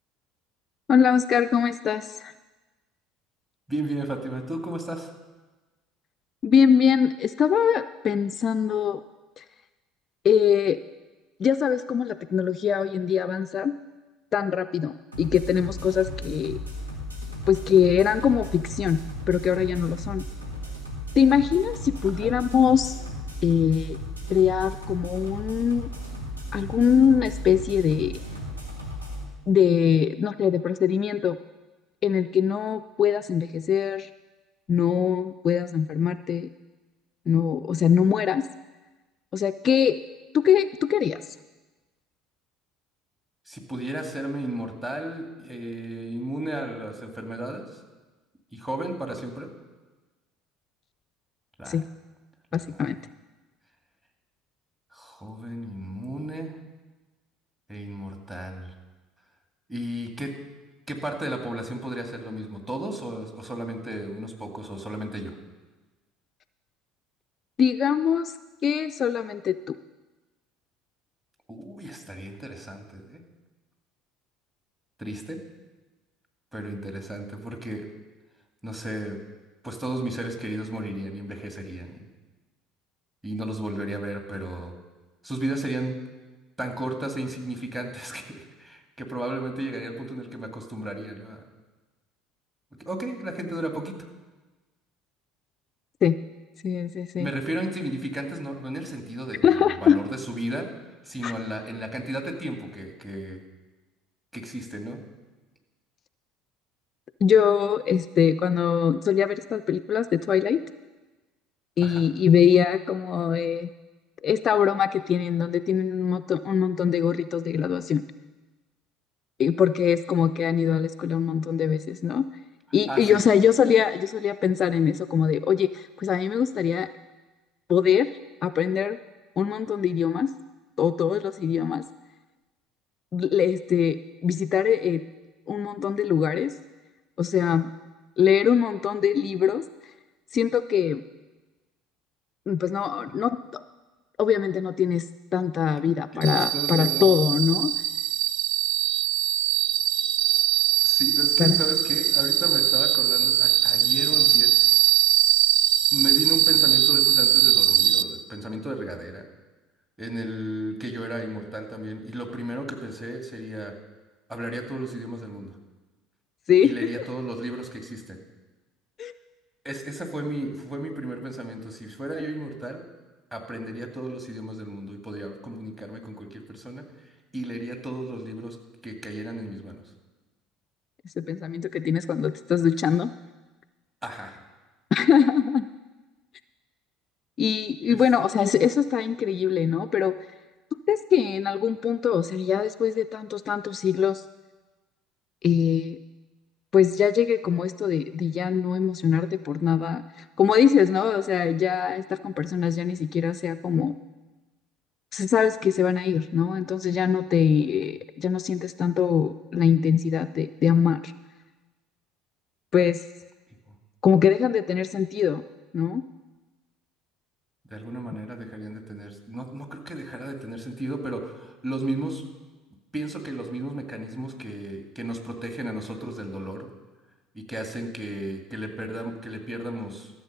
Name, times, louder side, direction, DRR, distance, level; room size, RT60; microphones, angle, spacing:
voice 1, 0.9-2.3 6.4-9.0 9.4-9.5 10.2-10.8 11.4-13.7 14.3-16.6 17.5-19.0 19.3-20.2 21.2-23.0 23.4-24.0 24.3-25.9 26.5-28.1 29.5-31.4 32.0-34.1 34.7-36.5 37.3-38.5 39.3-40.0 40.3-41.2 51.7-51.9 52.5-53.0 67.6-68.3 68.6-69.8 96.0-96.2 96.6-97.3 99.4-100.0 101.2-101.3 107.2-110.6 111.8-113.7 114.2-118.0 119.4-122.3 122.7-126.9 127.7-128.1 128.4-129.0 129.4-130.3 130.8-131.8 133.1-135.0 135.5-136.5 137.2-137.7 138.2-139.6 140.3-141.0 142.5-143.6 144.2-145.1 145.3-147.8 151.4-151.6 166.5-166.7 169.0-169.1 181.2-183.1 184.9-185.7 187.4-190.1 190.9-194.2 195.4-196.0 196.7-203.9 205.1-211.1 212.7-213.0 214.0-215.4 215.7-216.0, left 8 dB, 40° left, 12 dB, 0.3 m, -23 dB
voice 2, 3.7-5.1 22.2-22.3 43.5-47.8 48.5-49.5 51.6-51.8 52.5-52.9 54.9-56.6 57.7-58.7 59.7-60.3 60.9-65.3 71.5-73.2 75.0-75.4 76.5-77.9 78.6-79.2 79.6-82.0 83.2-84.7 85.2-86.0 86.6-88.2 88.6-91.4 92.9-93.9 97.2-100.7 101.0-103.4 104.3-105.0 111.8-112.1 122.9-123.2 146.1-147.2 150.8-154.5 155.9-159.3 160.0-163.7 164.3-165.5 166.6-168.2 169.6-172.8 173.3-176.8 177.3-178.6 178.8-179.8 184.0-184.4 187.9-188.0 217.7-222.2 222.9-226.7 227.3-230.1, right 1 dB, 15° right, 3 dB, 2.3 m, -34 dB
sound 1, 15.1-29.2, equal, 90° right, 1.5 m, -35 dB
sound 2, 146.2-158.0, right 13 dB, 60° right, 0.4 m, -21 dB
13.5 x 7.3 x 5.4 m, 1.2 s
figure-of-eight pair, 65°, 0 cm